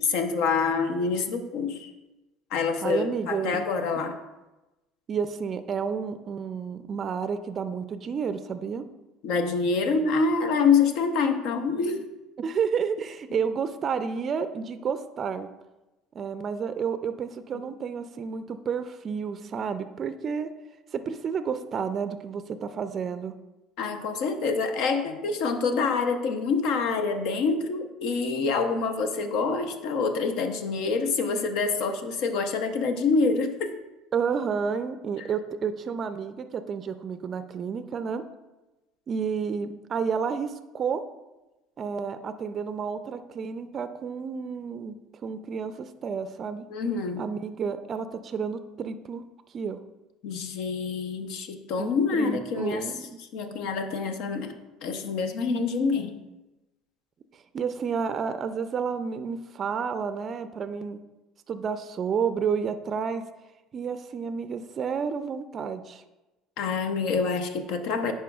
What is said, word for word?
Sento lá no início do curso. Aí ela Ai, foi amiga, até agora lá. e assim, é um- um- uma área que dá muito dinheiro, sabia? Dá dinheiro? Ah, ela vai me sustentar então. Eu gostaria de gostar, é, mas eu, eu penso que eu não tenho assim muito perfil, sabe? Porque você precisa gostar, né, do que você tá fazendo. Ah, com certeza. É questão, toda área tem muita área dentro e alguma você gosta, outras dá dinheiro. Se você der sorte, você gosta da que dá dinheiro. Aham, e eu, eu tinha uma amiga que atendia comigo na clínica, né? E aí ela arriscou, é, atendendo uma outra clínica com, com crianças T E A, sabe? Uhum. Amiga, ela tá tirando o triplo que eu. Gente, O tomara que triplo. minha, minha cunhada tenha essa, esse mesmo rendimento. E assim, a- a- às vezes ela me me fala, né, para mim estudar sobre ou ir atrás, e assim, amiga, zero vontade. Ah, amiga, eu acho que para trabalhar.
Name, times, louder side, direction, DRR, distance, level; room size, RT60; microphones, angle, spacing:
voice 1, 0.0-1.9 2.5-4.2 9.2-12.0 17.5-17.6 23.8-33.7 46.7-47.3 50.2-52.9 53.3-54.5 54.8-56.2 66.6-68.1, left 4 dB, 70° left, 7 dB, 0.7 m, -26 dB
voice 2, 2.8-3.7 5.1-8.9 12.4-15.5 16.1-20.5 20.9-23.3 34.1-38.2 39.1-41.0 41.8-44.9 45.2-46.6 47.2-49.2 49.5-49.8 51.8-53.2 57.3-61.0 61.5-63.2 63.7-66.0, right 6 dB, 45° right, 10 dB, 0.4 m, -30 dB
10.5 x 4.3 x 2.4 m, 1.0 s
hypercardioid pair, 75°, 0 cm